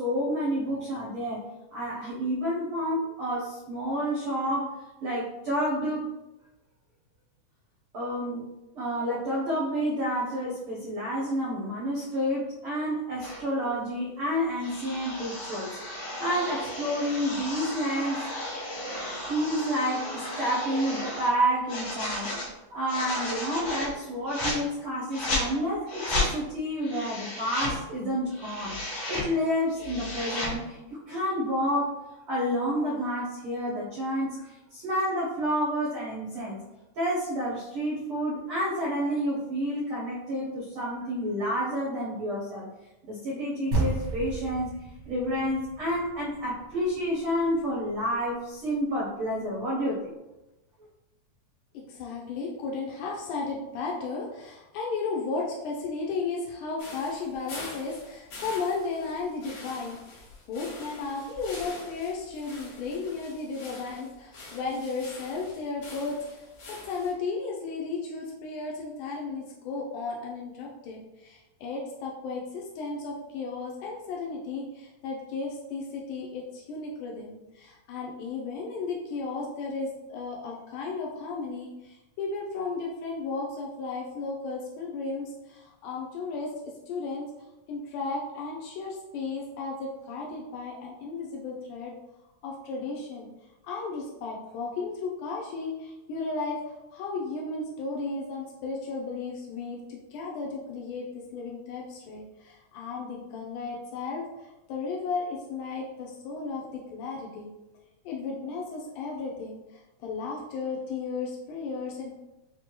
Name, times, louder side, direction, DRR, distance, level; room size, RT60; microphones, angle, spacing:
voice 1, 0.0-1.4 1.7-4.7 5.0-6.0 7.9-8.5 8.7-15.7 16.2-18.3 19.3-22.3 22.7-31.9 32.3-36.6 37.0-42.7 43.1-44.7 45.1-50.1, equal, 75° right, -6 dB, 1.2 m, -29 dB
sound 1, 13.2-13.4 14.6-21.3 21.7-22.5 22.9-23.9 24.3-24.6 25.1-25.5 25.9-26.3 26.8-27.8 28.2-29.3 29.6-30.6, left 1 dB, 45° left, 1.6 m, -33 dB
sound 2, 43.7-48.2, right 2 dB, 50° right, 0.7 m, -34 dB
voice 2, 51.7-87.3 87.7-91.9 92.4-93.3 93.6-107.5 108.1-112.1, left 4 dB, 85° left, -2 dB, 2.1 m, -34 dB
sound 3, 56.8-67.1, left 2 dB, 65° left, 2.0 m, -45 dB
6.3 x 2.2 x 2.9 m, 1.0 s
omnidirectional pair, 3.6 m